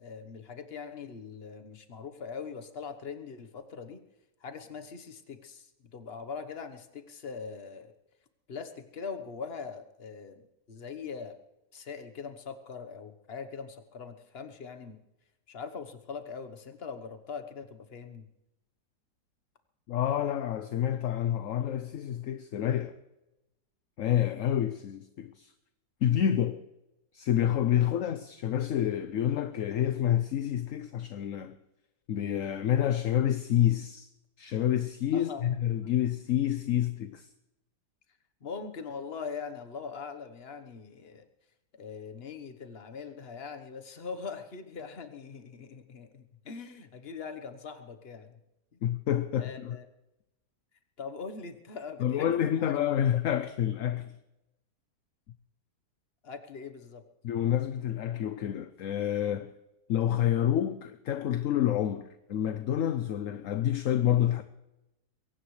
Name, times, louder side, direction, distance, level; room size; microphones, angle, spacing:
voice 1, 0.0-4.0 4.4-7.9 8.5-11.4 11.7-15.0 15.5-18.2 35.1-35.4 35.8-35.9 38.4-41.2 41.8-48.4 49.4-49.9 51.0-52.7 56.2-57.0, left 5 dB, 40° left, 1.3 m, -42 dB
voice 2, 19.9-23.0 24.0-25.5 26.0-26.6 27.1-31.6 32.1-34.1 34.4-37.3 48.8-49.8 52.0-54.2 57.2-59.5 59.9-64.4, left 10 dB, 65° left, 1.0 m, -28 dB
22.5 x 17.5 x 3.2 m
omnidirectional pair, 1.7 m